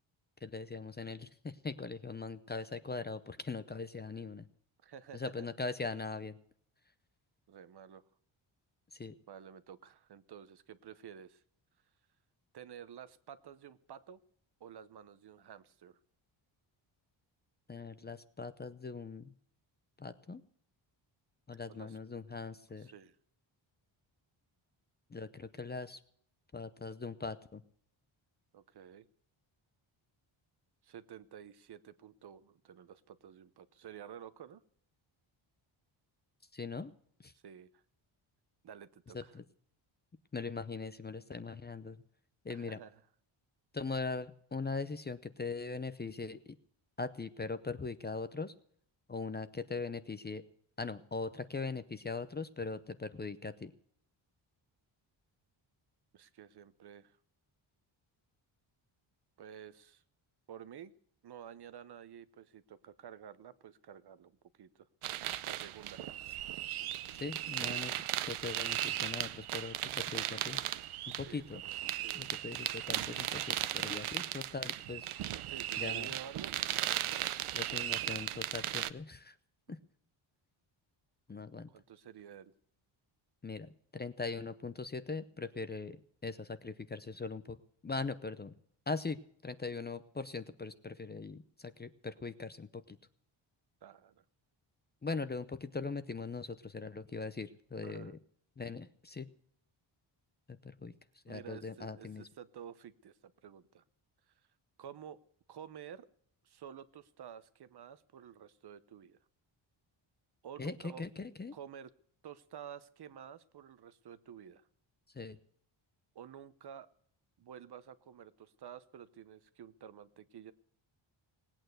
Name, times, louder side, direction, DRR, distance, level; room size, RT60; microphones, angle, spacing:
voice 1, 0.4-4.5 5.1-6.4 8.9-9.1 17.7-19.3 20.0-20.4 21.5-22.9 25.1-26.0 26.5-27.6 36.5-36.9 37.2-37.3 39.1-39.4 40.3-42.0 42.4-42.8 43.7-46.5 47.0-48.5 49.1-50.4 50.8-53.7 67.1-67.9 68.3-70.6 71.2-71.6 72.1-75.1 75.8-76.1 77.5-79.3 79.7-79.8 81.3-81.7 83.4-87.6 87.8-88.5 88.9-93.0 95.0-98.1 98.6-99.3 100.6-100.9 101.3-102.3 110.6-111.5 115.1-115.4, left 4 dB, 20° left, 12 dB, 0.6 m, -40 dB
voice 2, 4.8-5.5 7.5-8.0 9.3-11.4 12.5-14.2 14.6-16.0 21.7-22.0 22.8-23.2 28.5-29.1 30.8-34.6 37.4-37.8 38.6-39.4 42.5-43.0 56.1-57.2 59.4-60.0 60.5-60.9 61.2-64.9 65.5-66.1 67.9-68.0 71.2-72.3 75.5-77.6 81.7-82.5 93.8-94.2 97.8-98.2 101.3-103.8 104.3-104.4 104.8-105.2 105.5-106.1 106.4-109.2 110.4-111.1 111.5-111.9 112.2-114.7 116.1-116.9 117.4-120.5, right 9 dB, 50° right, 14 dB, 0.9 m, -51 dB
sound 1, 65.0-78.9, right 13 dB, 80° right, 0.8 m, -37 dB
19.0 x 9.0 x 7.9 m, 0.62 s
wide cardioid pair, 170°, 49 cm